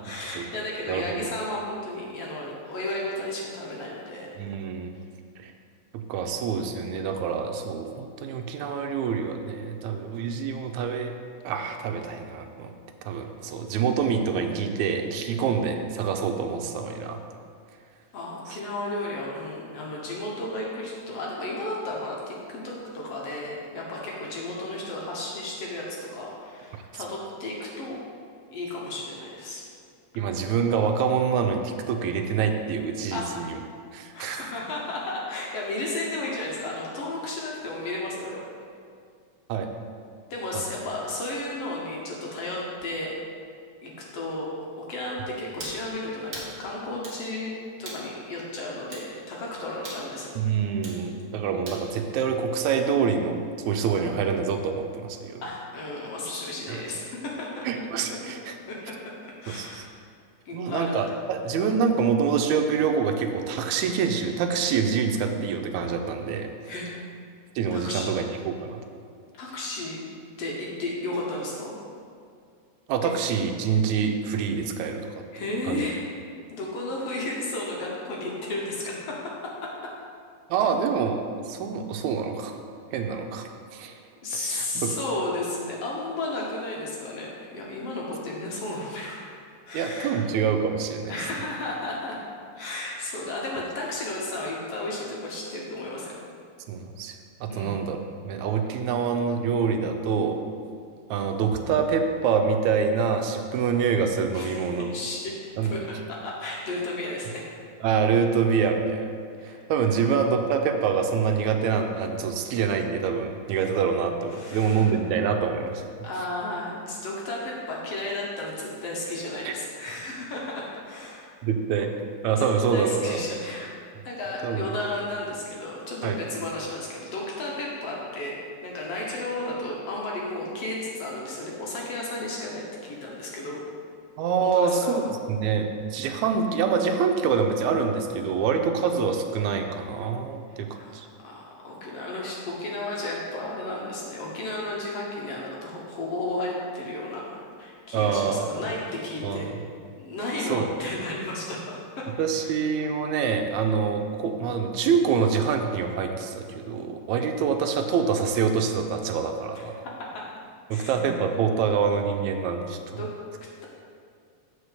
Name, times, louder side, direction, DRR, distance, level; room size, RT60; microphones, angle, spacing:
voice 1, 0.0-4.3 15.3-15.5 18.1-28.0 28.5-29.6 33.1-33.4 34.1-38.5 40.3-43.1 43.8-44.5 44.8-47.5 47.8-50.3 55.4-57.7 58.1-58.2 58.7-59.9 60.5-61.1 66.6-66.9 67.7-68.1 69.4-70.0 70.4-71.7 75.3-79.9 84.2-89.3 89.7-90.2 91.1-92.2 92.5-96.2 97.5-97.8 104.3-105.3 105.7-105.8 106.1-107.5 109.4-110.1 114.3-114.9 116.0-121.3 122.3-123.7 124.1-133.6 134.4-135.0 140.5-140.9 141.2-149.5 150.0-152.1 152.3-152.5 159.6-159.7 160.1-160.3 160.7-160.9 162.9-163.7, left 2 dB, 65° left, -3 dB, 2.0 m, -33 dB
voice 2, 0.9-1.3 4.4-4.9 5.4-5.5 5.9-11.1 11.4-12.7 13.0-17.2 18.5-18.6 26.9-27.0 30.2-33.6 33.9-34.5 39.5-39.7 40.5-40.6 50.4-55.4 56.7-56.8 57.7-58.6 59.5-59.8 60.5-66.5 67.6-68.8 72.9-75.2 75.7-75.9 80.5-82.6 82.9-83.9 84.5-85.0 89.7-91.1 96.7-97.2 97.4-98.0 98.3-100.4 101.1-104.9 105.6-105.8 107.8-109.2 109.4-115.9 119.5-119.6 121.4-121.9 122.2-123.2 124.4-124.8 126.0-126.2 134.2-141.1 147.9-148.5 149.2-149.6 150.5-150.7 152.2-159.8 160.7-163.0, right 6 dB, 85° right, 5 dB, 2.0 m, -26 dB
sound 1, 45.6-45.8 46.3-46.5 47.0-47.2 47.8-48.1 48.9-49.1 49.8-50.0 50.8-51.0 51.7-51.8, right 2 dB, 40° right, 1.6 m, -39 dB
8.4 x 4.4 x 6.6 m, 2.2 s
omnidirectional pair, 3.3 m